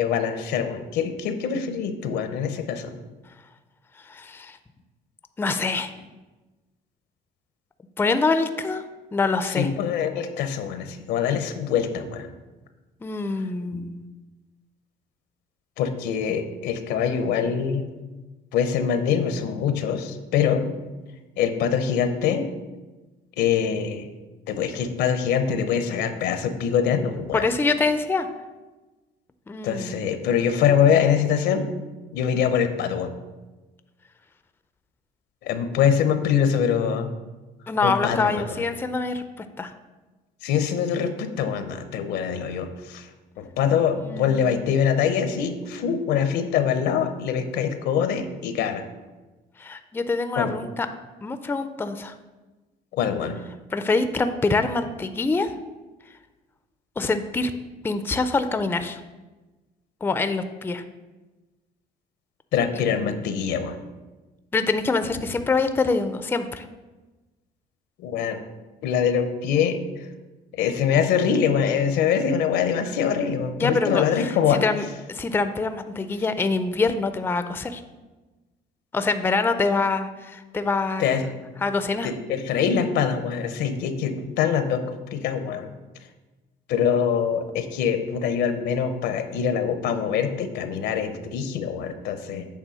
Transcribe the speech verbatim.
Eh, Vale, Sherwood. ¿Qué, qué, qué preferirías tú, Ana, en ese caso? No sé. Poniéndome en el caso, no lo sé. Sí, pues, en el caso, bueno, así, como darle su vuelta, bueno. Mm, Porque el caballo igual puede ser mandil, pues son muchos, pero el pato gigante, eh, te puede, es que el pato gigante te puede sacar pedazos picoteando, pues, por eso weón. yo te decía. Mm, Entonces, pero yo fuera weón, en esa situación, yo me iría por el pato, weón. Em, Puede ser más peligroso, pero no, un los pato, caballos weón. siguen siendo mi respuesta. Sigue siendo tu respuesta, weón. No, te buena del hoyo. Un pato, ponle Mm, baite y un ataque así, fu, una finta para el lado, le pescáis el cogote y caga. yo te tengo una Vamos. pregunta más preguntosa. ¿Cuál, weón? ¿Preferís transpirar mantequilla o sentir pinchazo al caminar? Como en los pies. Transpirar mantequilla, weón. Pero tenéis que pensar que siempre vais a estar hediondo, siempre. Weón, la de los pies eh, se me hace horrible, weón. eh, Se me hace una weá demasiado horrible, weón. Por Ya, pero último, la co- otra es si, como. tran- si transpiras mantequilla en invierno te va a cocer. O sea, en verano te va, te va Te, a cocinar. te, te freís la espada, weón. Sí, que es que están las dos complicadas, weón. Pero es que, puta, yo al menos para ir a la para moverte, caminar es rígido, weón. Entonces.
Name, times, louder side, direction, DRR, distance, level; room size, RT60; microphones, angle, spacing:
voice 1, 0.0-2.9 9.5-12.3 15.8-17.9 18.5-20.6 21.4-22.4 23.4-24.1 24.5-27.5 29.6-31.7 32.1-33.1 35.4-37.1 37.8-38.6 40.4-43.1 43.4-48.8 50.4-50.5 52.9-53.4 62.5-63.8 68.0-68.4 68.8-69.8 70.5-74.6 81.0-81.2 82.0-84.8 85.1-85.7 86.7-92.5, left 7 dB, 80° left, 9 dB, 0.8 m, -24 dB
voice 2, 4.0-4.6 5.4-5.9 8.0-8.8 9.1-9.7 13.0-14.1 27.3-28.3 29.5-30.0 37.7-39.7 43.9-44.7 49.6-50.9 51.2-52.1 53.7-55.5 57.0-57.5 57.8-59.0 60.0-60.8 62.8-62.9 64.5-66.7 73.6-77.8 78.9-81.1 81.6-82.1, left 3 dB, 10° left, 10 dB, 0.4 m, -25 dB
8.2 x 3.4 x 6.2 m, 1.2 s
cardioid pair, 110°, 17 cm